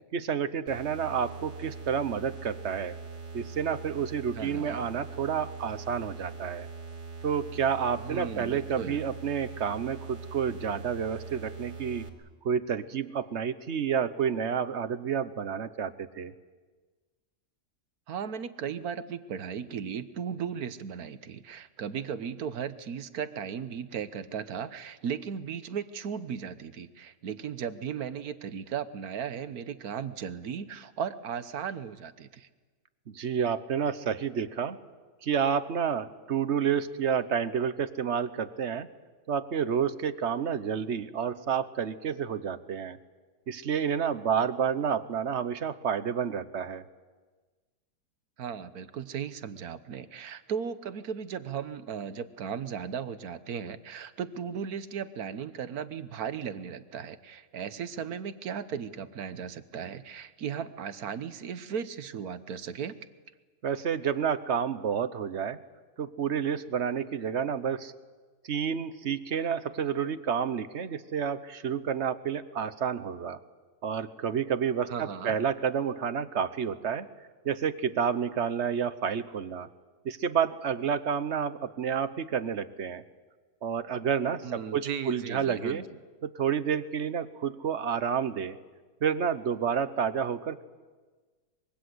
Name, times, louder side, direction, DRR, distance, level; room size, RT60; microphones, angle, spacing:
voice 1, 0.1-3.0 3.3-6.7 7.2-12.1 12.4-16.3 33.1-34.8 35.2-38.9 39.3-43.0 43.5-46.8 63.6-65.6 66.0-67.9 68.4-73.4 73.8-77.1 77.4-79.7 80.0-83.0 83.6-85.8 86.2-88.6 89.0-90.6, right 7 dB, 50° right, 13 dB, 1.1 m, -30 dB
sound 1, 0.7-12.1, right 4 dB, 85° right, 3.0 m, -42 dB
voice 2, 4.3-4.9 8.0-9.0 18.1-32.5 48.4-62.9 74.9-75.4 84.4-85.8, right 7 dB, 65° right, 12 dB, 1.5 m, -36 dB
25.0 x 22.5 x 7.9 m, 1.4 s
omnidirectional pair, 1.7 m